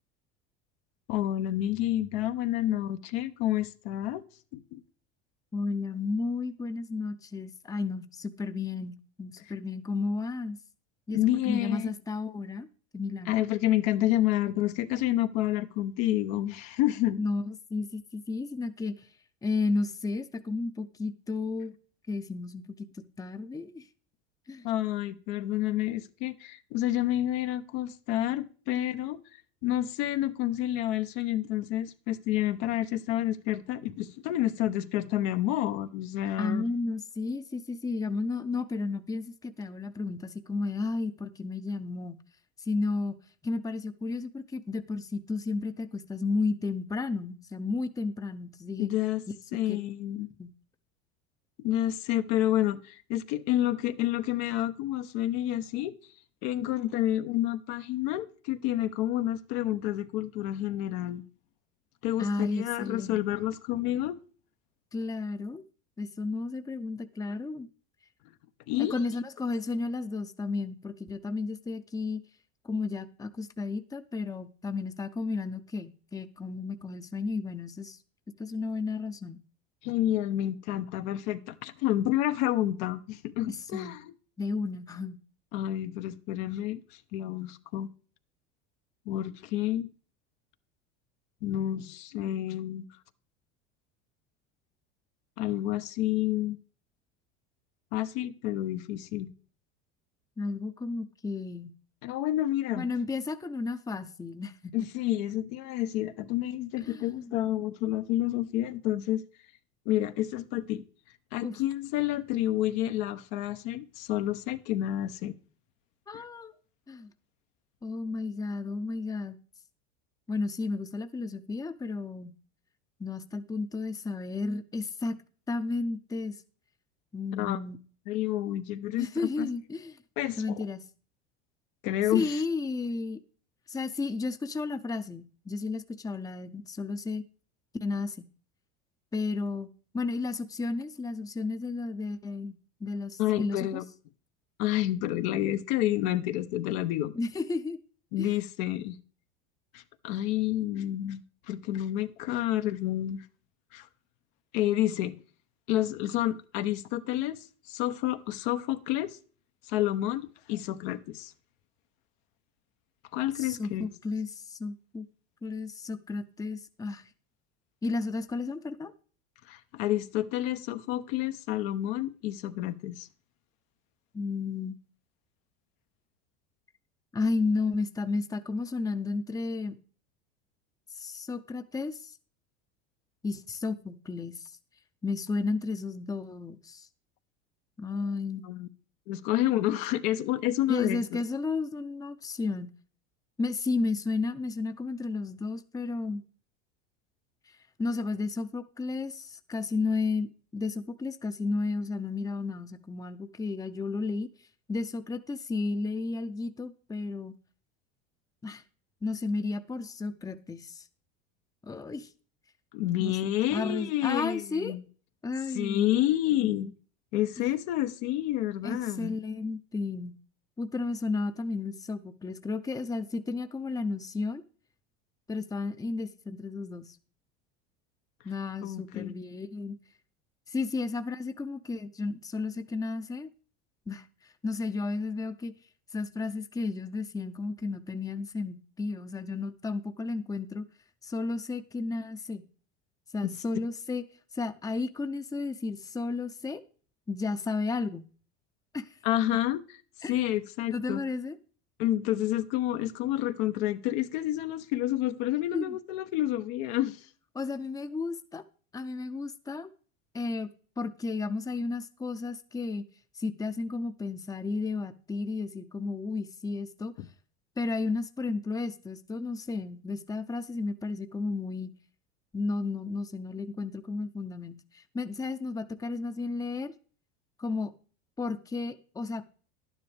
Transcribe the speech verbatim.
Hola, amiguita, buenas noches, ¿cómo estás? Hola, muy buenas noches. Ay, no, súper bien, súper bien. ¿Cómo vas? ¿Y eso por qué me llamas Bien. hasta ahora? Qué Ay, milagro. porque me encanta llamar, pero es que acaso yo no puedo hablar contigo. No, sí, sí, sí, sí, sino que, eh, no sé, está como un poquito, ¿qué decimos? Un poquito tarde. Ay, perdóname, es que, o sea, ya me iba a ir a acostar, pero no sé, no conciliaba el sueño, entonces, pues te llamé para ver si estabas despierta y pues tú también estás despierta, mi amor, o Ah, sea, no, sí, sí, sí, sí, digamos, no, no, pero no pienses que te hago la pregunta así como de, ay, ¿por qué me llamó? Sino que me pareció curioso porque de por sí tú siempre te acuestas muy temprano, o sea, muy temprano. Entonces dije, ya ¿y eso sé. qué? Ya sé, pero bueno, es que en lo que, en lo que me daba como sueño y así, encontré una página que tiene como unas preguntas de cultura general. ¿Te Ay, gustaría excelente. resolverlas conmigo? Claro, eso no se pregunta, claro. Eh, Con eso Y nos coge el sueño a las dos también, porque yo también ya estoy aquí como ya acostadita, pero también estaba como mirando qué, que cómo me coge el sueño y bueno, eso es, esta es una buena razón. genial, me encanta, perfecto. Primera pregunta. Eso, de una. Ay, pero espérame, la busco. Porque, no sé, algo así fácil, pero difícil. Algo como que, Ah, bueno, mira. bueno, empieza con una fácil. Sí, eso te iba a decir. Ah, tú me dijiste que te gustaba mucho la filosofía, entonces, mira, esta es para ti. ¿A Uf, quién se le atribuye la frase solo sé que nada sé? oh my God, oh my God. Bueno, sí, me gusta la filosofía, pero no hasta el punto de saber exactamente eso. Mm, Ay, oye, pero está fácil. No Pues, mentiras. creo. Sí, o sea, sí, yo he escuchado la frase, yo sí la he escuchado, la de solo sé que nada sé, pero bueno, ¿y las opciones? Las opciones de, lo, de, de los Ay, pero, filósofos. ay, pero la idea es que di- no mentiras, yo te las digo. Dice, ay, porque no me cargo. Eh, dice, los, son Aristóteles, Sofo- Sófocles, Salomón y Sócrates. ¿Cuál crees que es? Sófocles, Sófocles, Sócrates, ay. ¿Y las otras cuáles son, perdón? Aristóteles, Sófocles, Salomón y Sócrates. Mm, ay, no, me está, me está como sonando entre Sócrates y Sófocles. Me suena entre esos dos. Ay. Um, escoge uno, es, un- es uno Es, de es que esos. solo es una opción. Me, sí, me suena, me suena como entre los dos, pero no sé, pues de Sófocles casi no he, de Sófocles casi no he, o sea, no he mirado nada, o sea, como algo que diga, yo lo leí. De Sócrates sí leí alguito, pero no sé, me iría por Sócrates. Ay, no sé. Arre- Ay, sí. Bien. Ay, Sí, es esa, sí, de verdad. excelente. Uy, pero me sonaba también el Sófocles. Creo que, o sea, sí tenía como la noción, pero estaba indecisa entre esos dos. Ah, Ok. súper bien. Sí, sí, esa frase como que yo solo sé que nada sé. No sé, yo a veces veo que esas frases que ellos decían como que no tenían sentido. O sea, yo no tampoco la encuentro. Solo sé que nada sé. O sea, solo sé. O sea, ahí con eso de decir solo sé, ya sabe algo. Ajá, sí, ¿No te exacto. parece? Entonces es como, es como recontradictorio. Es que así son los filósofos, por eso a mí no me gusta la filosofía. O sea, a mí me gusta, a mí me gusta eh, porque, digamos, hay unas cosas que sí te hacen como pensar y debatir y decir como, uy, sí, esto, pero hay unas, por ejemplo, esto, esto no sé, de esta frase sí me parece como muy, no, no, no sé, no le encuentro como el fundamento. Me- ¿Sabes? Nos va a tocar es más bien leer como por qué, o sea,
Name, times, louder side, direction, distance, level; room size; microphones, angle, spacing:
voice 1, 1.1-4.2 4.5-4.8 11.1-11.9 13.3-17.2 24.6-29.2 29.6-36.7 48.8-49.2 49.5-50.3 51.6-55.9 56.4-61.2 62.0-64.2 68.7-69.0 79.8-84.1 85.5-86.8 87.1-87.9 89.1-89.9 91.4-92.8 95.4-96.6 97.9-99.3 102.0-102.9 104.7-109.2 109.9-110.8 111.3-115.3 116.1-116.2 127.4-127.6 128.1-129.5 130.2-130.6 131.8-132.4 143.2-143.8 144.6-147.1 148.1-149.0 149.7-151.2 151.5-153.3 153.7-153.9 154.5-155.2 155.7-159.2 159.6-161.3 163.1-163.9 169.5-173.1 188.4-188.7 189.1-191.2 212.7-214.8 215.5-216.7 217.1-219.2 228.6-229.1 243.2-243.4 249.0-249.6 250.1-251.0 251.8-257.1 267.0-267.1, left 13 dB, 65° left, 0.9 m, -29 dB
voice 2, 5.5-10.6 11.1-12.7 12.9-13.3 17.2-19.1 19.4-21.8 22.1-23.8 24.5-24.7 36.4-42.2 42.6-43.2 43.4-48.9 49.5-49.8 50.4-50.5 62.2-63.2 64.9-65.6 66.0-67.7 68.8-72.2 72.6-78.0 78.4-79.4 83.5-84.0 84.4-85.2 100.4-101.7 102.7-104.7 106.9-107.4 111.4-111.6 116.1-116.5 116.9-117.1 117.8-119.4 120.3-122.3 123.0-125.2 125.5-126.4 127.1-127.8 129.0-130.0 130.4-130.8 132.1-133.2 133.7-137.2 137.8-138.3 139.1-139.7 139.9-143.8 147.1-147.8 148.2-148.3 163.4-165.1 165.4-167.1 167.8-168.9 174.1-174.8 177.1-179.8 180.9-182.2 183.2-184.6 185.0-186.9 187.8-188.4 190.7-192.7 193.4-196.2 197.8-204.3 204.7-207.3 208.4-208.6 209.0-210.9 211.6-212.1 213.0-214.8 215.2-215.9 216.4-216.7 218.6-220.2 220.6-224.4 225.3-227.0 228.2-229.8 230.5-233.3 233.9-235.5 235.9-240.6 241.0-242.4 243.1-244.0 244.3-246.6 247.1-248.1 248.7-249.0 250.0-250.2 250.7-251.4 255.5-255.8 257.3-258.4 258.7-259.7 260.1-260.5 260.8-262.9 263.1-266.9 267.6-271.7 272.3-276.7 277.4-277.7 278.2-279.2, left 3 dB, 10° left, 0.7 m, -33 dB
11.5 x 9.9 x 3.4 m
hypercardioid pair, 90°, 33 cm